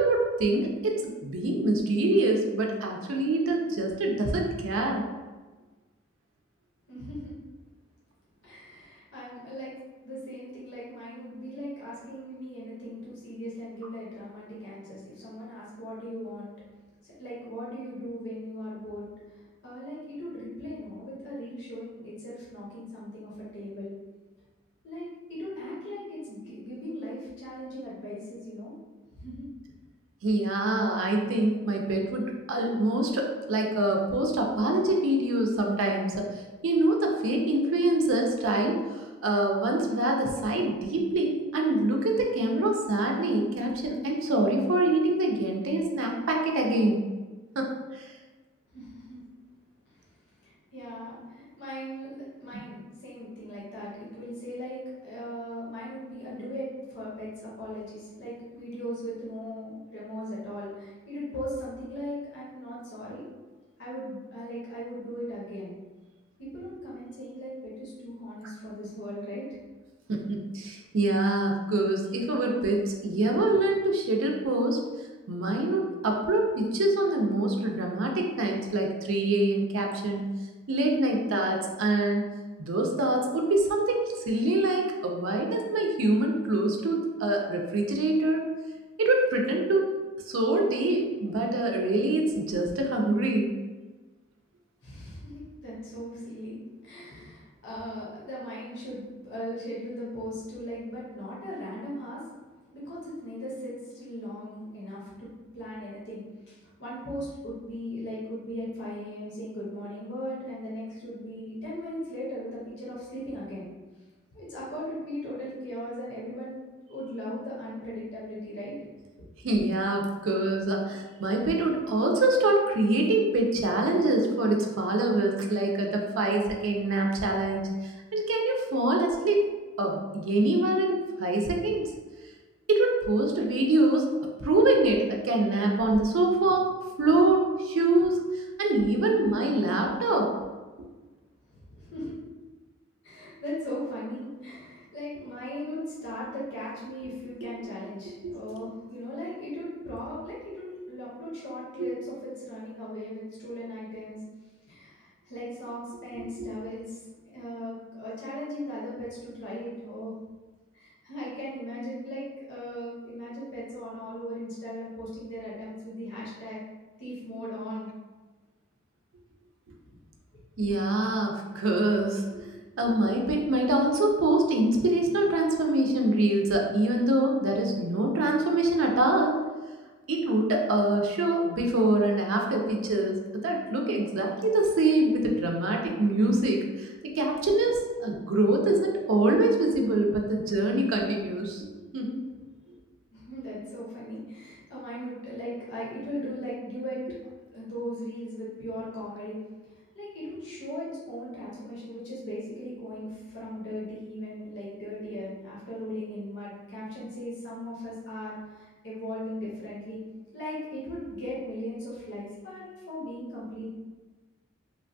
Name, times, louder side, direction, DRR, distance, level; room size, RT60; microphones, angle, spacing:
voice 1, 0.0-5.0 30.2-36.3 36.6-47.0 47.6-48.1 52.5-52.6 70.1-74.8 75.3-80.3 80.7-82.3 82.6-88.4 89.0-89.9 90.3-93.5 119.4-129.5 129.8-131.9 132.7-134.1 134.4-136.7 137.0-140.3 151.8-151.9 156.1-156.2 170.6-179.3 180.1-191.7 191.9-192.2, right 2 dB, 80° right, 1 dB, 0.5 m, -25 dB
voice 2, 6.9-7.4 8.4-9.7 10.0-16.5 17.0-23.9 24.8-28.7 29.1-29.5 48.7-49.2 50.4-63.2 63.8-65.7 66.4-69.5 94.8-102.2 102.7-105.3 105.5-113.6 114.3-116.6 116.9-118.7 141.5-142.1 143.0-154.2 154.7-157.0 157.3-160.1 160.7-166.6 167.0-167.9 193.1-199.4 199.9-210.0 210.3-213.7, equal, 60° left, -7 dB, 0.8 m, -38 dB
3.0 x 2.2 x 2.6 m, 1.2 s
head